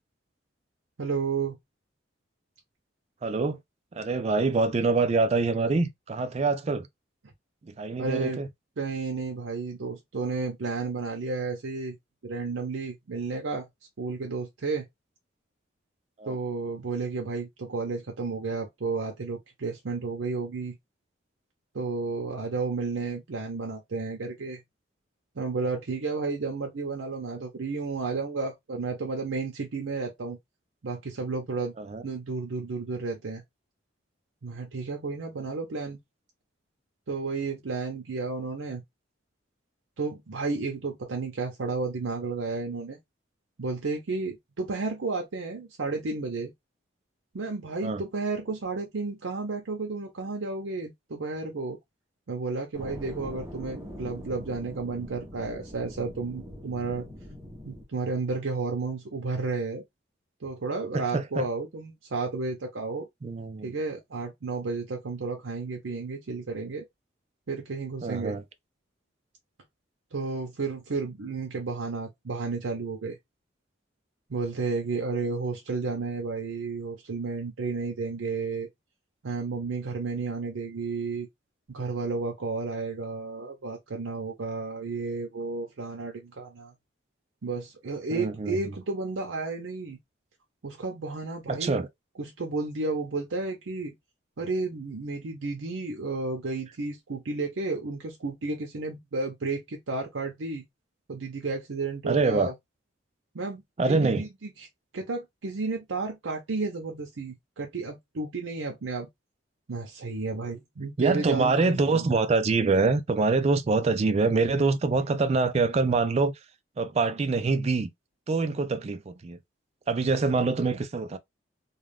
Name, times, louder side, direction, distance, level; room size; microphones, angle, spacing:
voice 1, 1.0-1.6 8.0-8.4 8.8-12.0 12.2-13.7 14.0-14.8 16.2-20.7 21.7-24.6 25.3-30.4 30.8-31.7 32.0-33.4 34.4-36.0 37.1-38.8 40.0-43.0 43.6-46.5 47.3-51.8 52.3-57.1 57.6-59.8 60.4-63.1 63.6-66.9 67.5-68.4 70.1-73.2 74.3-78.7 79.2-81.3 81.7-86.7 87.4-90.0 90.6-91.8 92.2-93.9 94.4-100.6 101.1-102.5 103.3-104.7 104.9-109.1 109.7-112.0, right 4 dB, 85° right, 0.6 m, -32 dB
voice 2, 3.2-3.6 3.9-6.9 7.6-8.5 16.2-16.4 31.8-32.0 47.8-48.0 52.9-53.0 60.9-61.5 63.2-63.7 68.0-68.4 88.1-88.6 91.5-91.9 102.1-102.5 103.8-104.3 111.0-116.3 116.8-117.9 118.3-119.4 119.9-121.2, right 3 dB, 35° right, 0.3 m, -25 dB
sound 1, 52.7-57.8, equal, 15° right, 0.8 m, -42 dB
2.3 x 2.3 x 3.2 m
head